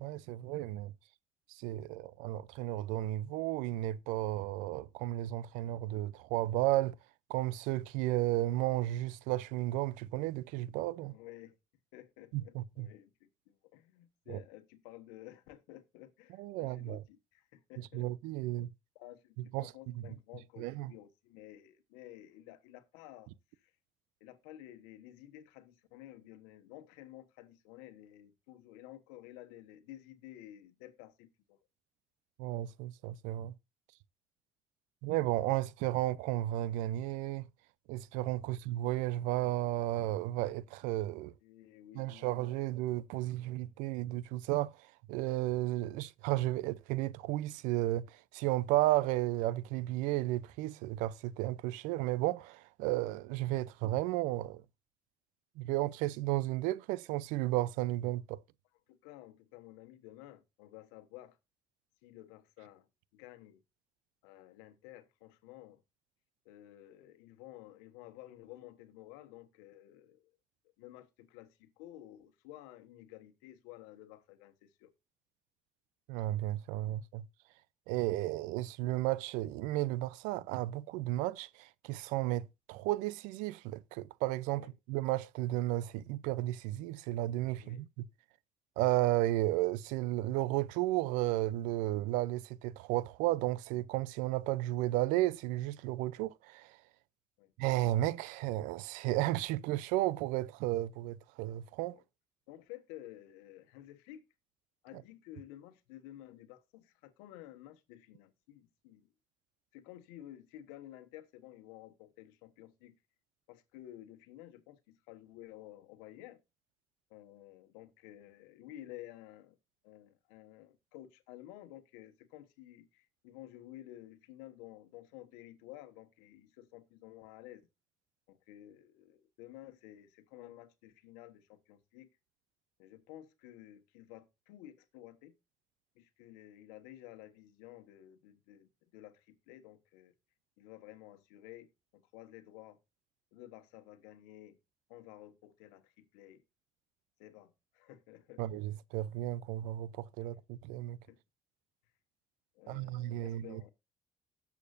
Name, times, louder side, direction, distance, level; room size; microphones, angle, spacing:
voice 1, 0.0-0.9 1.5-7.0 7.3-11.1 12.3-12.9 14.3-14.4 16.4-17.0 17.9-18.7 19.5-20.0 20.6-20.9 32.4-33.5 35.0-37.5 37.9-41.3 41.9-54.6 55.6-58.4 76.1-77.3 77.9-88.0 88.8-96.8 97.6-102.0 148.4-151.0 152.7-153.6, right 16 dB, 85° right, 0.6 m, -33 dB
voice 2, 11.1-11.6 11.9-18.1 18.4-18.6 18.9-23.7 24.2-31.6 38.4-38.6 41.4-42.5 58.9-61.4 62.0-63.6 64.2-65.8 66.4-70.4 70.8-74.9 84.5-84.7 87.6-87.8 97.4-97.5 101.9-102.0 102.5-104.2 104.8-109.1 109.7-112.9 113.5-116.4 117.1-119.6 119.8-127.6 128.3-132.1 132.8-135.3 135.9-140.1 140.6-142.8 143.3-144.6 144.9-146.4 147.2-148.5 151.1-151.2 152.5-153.7, left 14 dB, 90° left, 1.2 m, -53 dB
18.0 x 7.2 x 2.6 m
supercardioid pair, 55°, 13 cm